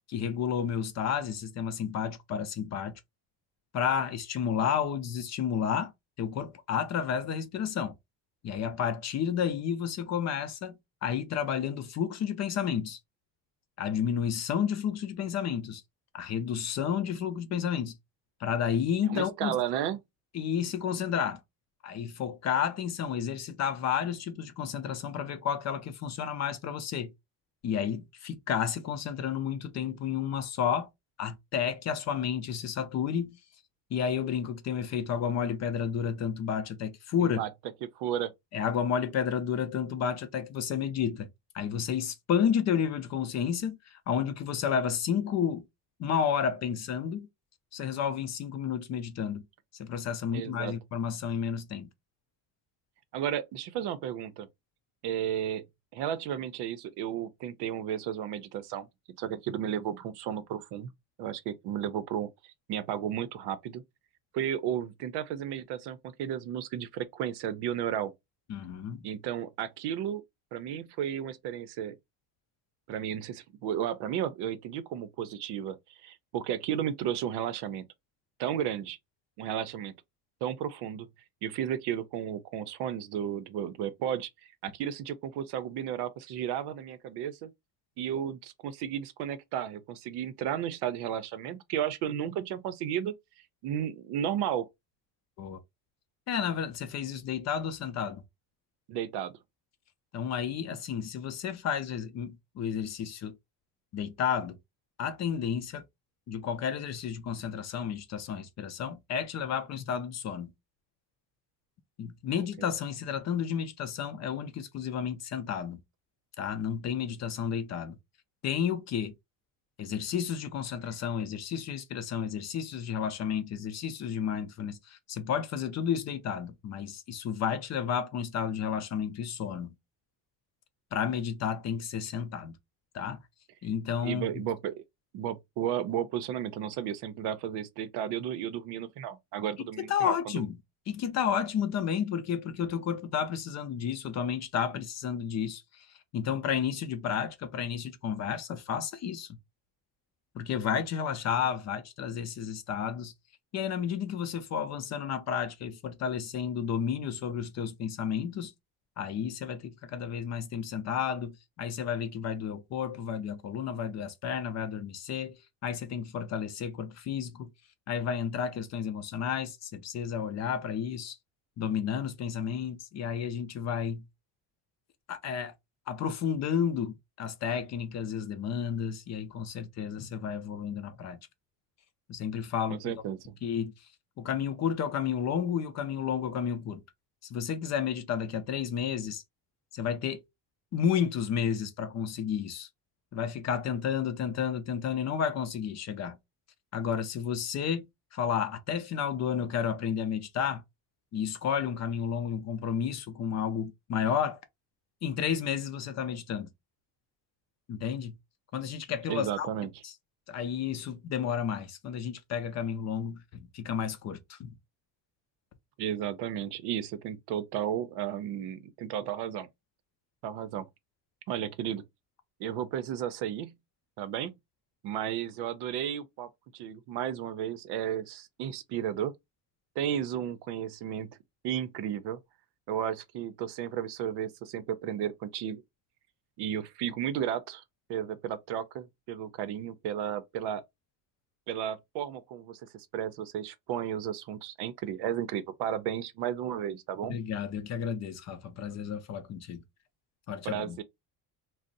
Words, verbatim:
que regula a homeostase, sistema simpático parasimpático, para estimular ou desestimular teu corpo através da respiração. E aí, a partir daí, você começa a ir trabalhando o fluxo de pensamentos, a diminuição de fluxo de pensamentos, a redução de fluxo de pensamentos, para daí, então, uma escala, né? E se concentrar. Aí, focar a atenção, exercitar vários tipos de concentração para ver qual é aquela que funciona mais para você. E aí, ficar se concentrando muito tempo em uma só, até que a sua mente se sature. E aí eu brinco que tem um efeito água mole, pedra dura, tanto bate até que fura. Bate até que fura. É água mole, pedra dura, tanto bate até que você medita. Aí você expande o teu nível de consciência, onde o que você leva cinco, uma hora pensando, você resolve em cinco minutos meditando. Você processa muito Exato. mais informação em menos tempo. Agora, deixa eu fazer uma pergunta. É, relativamente a isso, eu tentei uma vez fazer uma meditação, só que aquilo me levou para um sono profundo. Eu acho que me levou para um... me apagou muito rápido. Foi ou, tentar fazer meditação com aquelas músicas de frequência bioneural. Uhum. Então, aquilo, para mim, foi uma experiência... Para mim, não sei se... Para mim, eu, eu entendi como positiva. Porque aquilo me trouxe um relaxamento tão grande, um relaxamento tão profundo. E eu fiz aquilo com, com os fones do, do, do AirPod. Aquilo eu sentia como fosse algo bineural, parece que girava na minha cabeça. E eu consegui desconectar, eu consegui entrar no estado de relaxamento que eu acho que eu nunca tinha conseguido normal. Boa. É, na verdade, você fez isso deitado ou sentado? Deitado. Então aí, assim, se você faz o, ex o exercício deitado, a tendência de qualquer exercício de concentração, meditação, respiração, é te levar para um estado de sono. Meditação, okay. Em se tratando de meditação, é única e exclusivamente sentado. Tá? Não tem meditação deitado. Tem o quê? Exercícios de concentração, exercícios de respiração, exercícios de relaxamento, exercícios de mindfulness. Você pode fazer tudo isso deitado, mas isso vai te levar para um estado de relaxamento e sono. Para meditar tem que ser sentado, tá? Então... E boa, boa, boa, boa posicionamento, eu não sabia. Eu sempre dava fazer isso deitado e eu, eu dormia no final. Agora eu dormia no final. Ótimo. Quando... E que tá ótimo também, porque, porque o teu corpo tá precisando disso, a tua mente tá precisando disso. Então, para início de prática, para início de conversa, faça isso. Porque vai te relaxar, vai te trazer esses estados. E aí, na medida que você for avançando na prática e fortalecendo o domínio sobre os teus pensamentos, aí você vai ter que ficar cada vez mais tempo sentado, aí você vai ver que vai doer o corpo, vai doer a coluna, vai doer as pernas, vai adormecer, aí você tem que fortalecer o corpo físico, aí vai entrar questões emocionais, você precisa olhar para isso, dominando os pensamentos, e aí a gente vai... É, aprofundando as técnicas e as demandas, e aí com certeza você vai evoluindo na prática. Eu sempre falo que o caminho curto é o caminho longo e o caminho longo é o caminho curto. Se você quiser meditar daqui a três meses, você vai ter muitos meses para conseguir isso. Você vai ficar tentando, tentando, tentando e não vai conseguir chegar. Agora, se você falar, até final do ano eu quero aprender a meditar, e escolhe um caminho longo e um compromisso com algo maior, em três meses você está meditando. Entende? Quando a gente quer pílulas rápidas, aí isso demora mais. Quando a gente pega caminho longo, fica mais curto. Exatamente. Isso, tem total, um, tem total razão. Total razão. Olha, querido, eu vou precisar sair, tá bem? Mas eu adorei o papo contigo. Mais uma vez, é inspirador. Tens um conhecimento incrível. Eu acho que estou sempre a absorver, estou sempre a aprender contigo. E eu fico muito grato pela, pela troca, pelo carinho, pela, pela, pela forma como você se expressa, você expõe os assuntos. É incrível, é incrível. Parabéns mais uma vez, tá bom? Obrigado, eu que agradeço, Rafa. Prazer já falar contigo. Forte abraço. Prazer.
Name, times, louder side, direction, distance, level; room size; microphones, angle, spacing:
voice 1, 0.1-2.9 3.7-5.9 6.2-7.9 8.4-13.0 13.8-15.8 16.1-18.0 18.4-19.6 20.3-21.4 21.8-27.1 27.6-30.9 31.2-33.4 33.9-37.4 38.5-41.3 41.5-45.7 46.0-47.3 47.7-49.4 49.8-51.9 68.5-69.1 95.4-95.6 96.3-98.2 100.1-103.3 103.9-104.6 105.0-105.8 106.3-110.5 112.0-115.8 116.4-118.0 118.4-119.1 119.8-129.8 130.9-132.5 132.9-133.2 133.6-134.4 139.6-140.6 140.9-145.9 146.1-149.4 150.3-153.1 153.5-158.5 159.0-167.5 167.9-171.2 171.6-174.0 175.1-175.5 175.9-181.2 182.1-182.9 183.4-183.7 184.2-186.8 187.2-189.2 189.7-190.2 190.7-192.7 193.1-196.2 196.7-200.6 201.1-204.4 205.0-206.5 207.7-208.1 208.5-209.5 209.8-209.9 210.3-214.6 247.0-249.6 250.3-250.8, left 8 dB, 40° left, 0.5 m, -31 dB
voice 2, 19.0-20.0 37.2-37.5 37.8-38.3 50.3-50.7 53.1-54.5 55.0-55.6 55.9-58.9 59.2-60.9 61.2-63.8 64.3-68.1 69.0-70.2 70.5-72.0 72.9-75.8 76.0-77.9 78.4-79.0 79.4-79.9 80.4-81.1 81.4-84.3 84.6-87.5 88.0-93.1 93.6-94.7 98.9-99.4 112.3-112.7 134.0-134.8 135.1-140.4 182.7-183.4 209.1-209.7 215.8-219.5 220.2-220.7 221.3-221.8 222.4-223.5 224.0-224.3 224.8-229.1 229.8-231.2 231.4-232.2 232.7-235.6 236.4-237.6 237.9-240.6 241.5-247.2 250.4-250.8, right 10 dB, 75° right, 0.6 m, -33 dB
2.6 x 2.0 x 3.8 m
cardioid pair, 160°, 40 cm